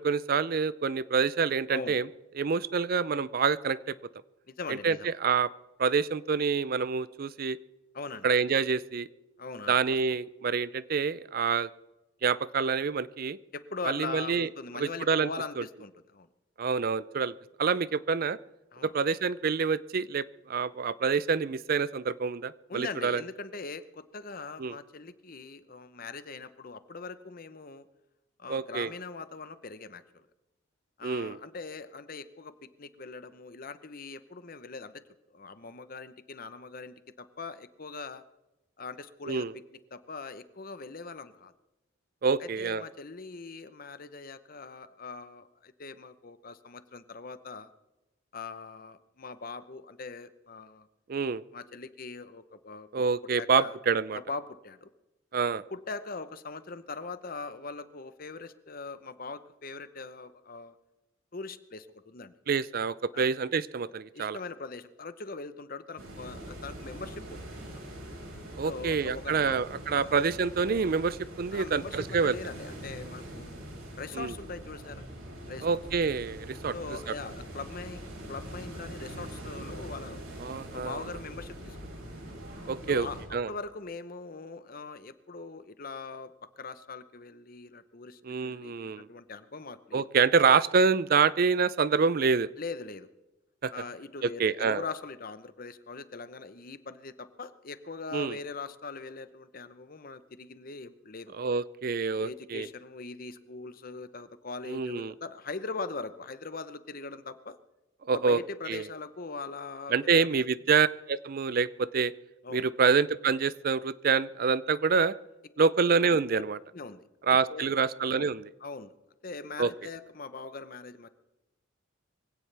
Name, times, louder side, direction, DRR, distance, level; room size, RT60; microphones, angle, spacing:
voice 1, 0.0-2.1 2.4-4.0 4.7-5.5 5.8-7.6 8.2-9.1 9.7-11.7 12.2-13.4 13.8-14.5 14.8-15.3 15.6-15.7 16.6-17.3 17.6-18.4 18.8-23.2 24.6-24.8 28.5-28.9 31.0-31.4 39.3-39.5 42.2-42.8 51.1-51.4 52.9-54.2 55.3-55.6 62.5-64.4 68.6-72.4 74.1-74.3 75.6-76.7 77.1-77.2 80.4-81.0 82.7-83.5 88.2-89.1 89.9-92.5 93.6-93.7 94.2-94.8 98.1-98.4 101.3-102.7 104.7-105.1 108.1-108.4 108.7-108.8 109.9-112.1 112.5-115.1 115.6-116.6 117.3-118.5 119.6-119.7, right 5 dB, 45° right, 17 dB, 0.4 m, -27 dB
voice 2, 1.7-2.0 4.5-5.1 7.9-8.3 9.4-10.0 13.5-16.3 18.7-18.9 22.7-27.9 28.4-30.3 31.0-35.0 35.3-38.2 38.8-39.5 39.9-41.5 42.4-47.7 48.3-50.9 51.5-53.1 53.4-53.7 54.1-54.9 55.7-60.7 61.3-62.3 63.1-63.3 64.1-67.8 68.6-69.6 69.9-70.1 71.5-73.5 74.0-75.1 75.5-75.8 76.7-80.3 80.7-82.0 82.9-83.2 83.5-90.0 92.6-93.1 93.7-101.3 102.1-107.6 108.1-110.4 112.4-112.7 116.7-117.0 117.5-117.7 118.1-118.3 118.6-118.9 119.2-121.1, left 4 dB, 45° left, 12 dB, 0.8 m, -41 dB
sound 1, 66.0-83.3, right 1 dB, 90° right, 5.3 m, -43 dB
24.0 x 16.5 x 3.4 m, 1.0 s
head